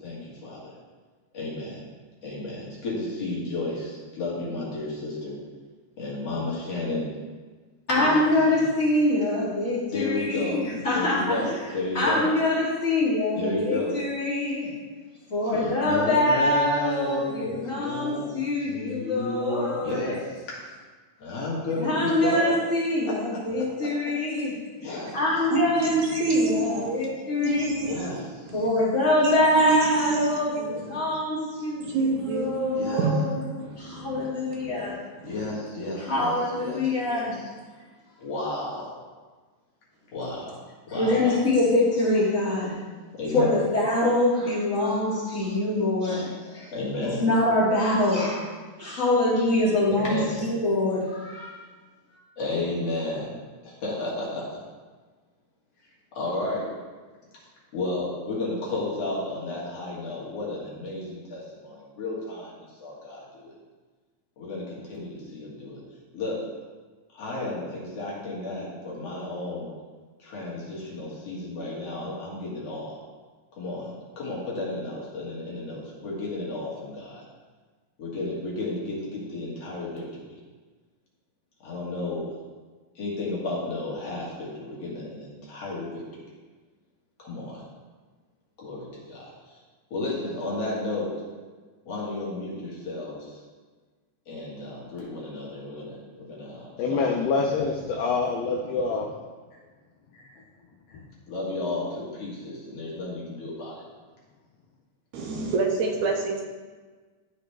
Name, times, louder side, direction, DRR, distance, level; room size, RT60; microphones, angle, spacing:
voice 1, 0.0-0.7 1.3-1.9 2.2-5.4 6.0-7.1 7.9-8.7 9.9-10.7 10.9-12.3 13.4-13.9 15.5-18.3 18.6-20.7 21.2-22.6 23.1-24.2 24.8-25.5 27.8-28.6 32.8-33.1 33.6-33.7 35.2-37.5 38.2-39.0 40.1-40.6 40.9-41.4 43.1-43.6 46.7-47.3 50.0-50.5 52.4-53.3 53.6-54.6 56.1-56.7 57.7-62.5 62.8-63.5 64.4-65.8 66.1-66.5 67.1-69.7 70.2-73.0 73.5-77.2 78.0-80.4 81.6-82.3 83.0-86.2 87.2-87.6 88.6-89.6 89.9-91.2 91.9-93.4 94.3-97.3 100.1-100.4 100.9-101.0 101.3-103.8, left 2 dB, 55° left, -6 dB, 2.6 m, -32 dB
voice 2, 7.9-11.5 11.9-14.7 15.3-20.2 21.7-24.5 25.1-27.9 28.5-33.3 33.8-35.0 36.0-37.4 40.9-42.8 43.3-46.7 47.2-48.4 48.8-51.5, left 1 dB, 30° left, -8 dB, 2.3 m, -24 dB
voice 3, 25.5-27.1 27.4-28.1 28.5-28.7 29.2-31.2 31.8-34.9 35.2-35.3 105.1-106.4, right 4 dB, 80° right, 2 dB, 2.0 m, -28 dB
voice 4, 96.8-99.1, left 4 dB, 80° left, 0 dB, 1.5 m, -25 dB
12.0 x 4.2 x 3.3 m, 1.4 s
omnidirectional pair, 3.5 m